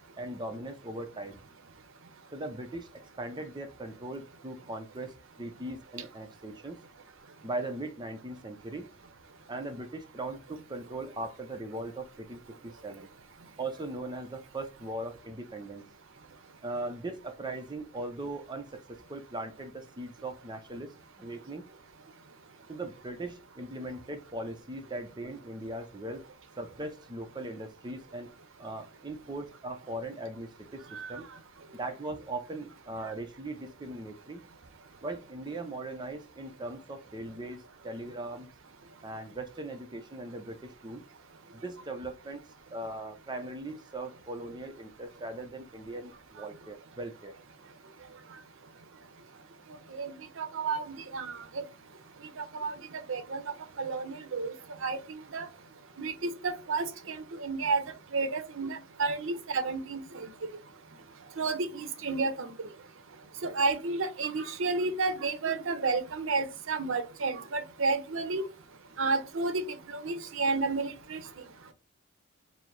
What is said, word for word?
and dominance over time. So the British expanded their control through conquest, treaties, and annexations. By the mid nineteenth century, and the British Crown took control after the revolt of eighteen fifty-seven, also known as the First War of Independence. Uh, this uprising, although unsuccessful, planted the seeds of nationalist awakening. So the British implemented policies that drained India's wealth, suppressed local industries, and uh, enforced a foreign administrative system that was often uh, racially discriminatory. While India modernized in terms of railways, telegrams, and Western education under British rule, this developments uh, primarily served colonial interests rather than Indian welfare. welfare. Okay, if we talk about the uh, if we talk about the, the background of a colonial rule, so I think the British the first came to India as a traders in the early seventeenth century through the East India Company. So I think that initially that they were the welcomed as some merchants, but gradually uh, through the diplomacy and the military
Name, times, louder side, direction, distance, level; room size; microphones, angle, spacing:
voice 1, 0.2-1.4 2.3-2.9 3.2-6.8 7.4-8.9 9.5-13.1 13.6-15.8 16.6-21.6 22.7-26.2 26.6-28.3 28.6-31.3 31.7-34.4 35.0-38.5 39.0-41.0 41.5-47.4 63.4-63.6, right 2 dB, 20° right, 0.4 m, -39 dB
voice 2, 49.9-51.6 52.4-52.7 53.1-53.4 53.8-54.5 54.8-55.0 55.3-55.5 56.0-57.8 58.1-60.3 61.4-62.5 63.4-68.4 69.0-69.6 69.9-71.2, right 4 dB, 60° right, 0.7 m, -31 dB
4.6 x 2.0 x 3.8 m
head